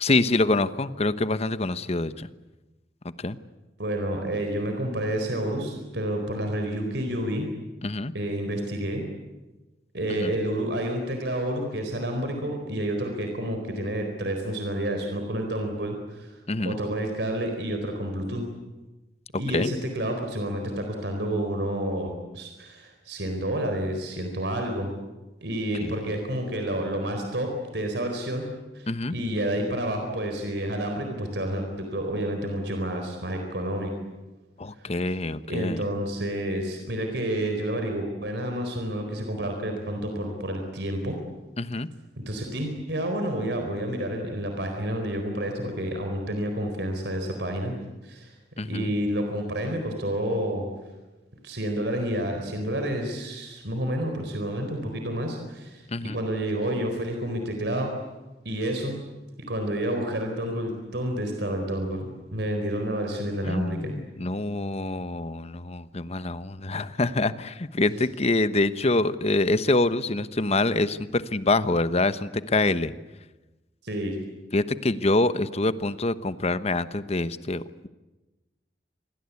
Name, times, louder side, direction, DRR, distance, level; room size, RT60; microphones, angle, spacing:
voice 1, 0.0-2.3 3.2-3.4 7.8-8.1 10.1-10.3 16.5-16.8 19.5-19.7 25.8-26.1 28.9-29.1 34.6-35.8 41.6-41.9 48.6-48.9 55.9-56.2 63.4-72.9 74.5-77.9, left 2 dB, 35° left, 13 dB, 1.1 m, -26 dB
voice 2, 3.8-7.5 8.1-9.0 9.9-18.4 19.4-24.9 25.4-28.4 28.7-33.9 34.8-35.0 35.5-41.2 42.3-47.7 48.0-48.4 48.6-50.6 51.4-57.9 58.4-58.9 59.5-63.9 73.8-74.2, right 1 dB, 70° right, 4 dB, 4.3 m, -29 dB
27.5 x 21.5 x 8.5 m, 1.1 s
head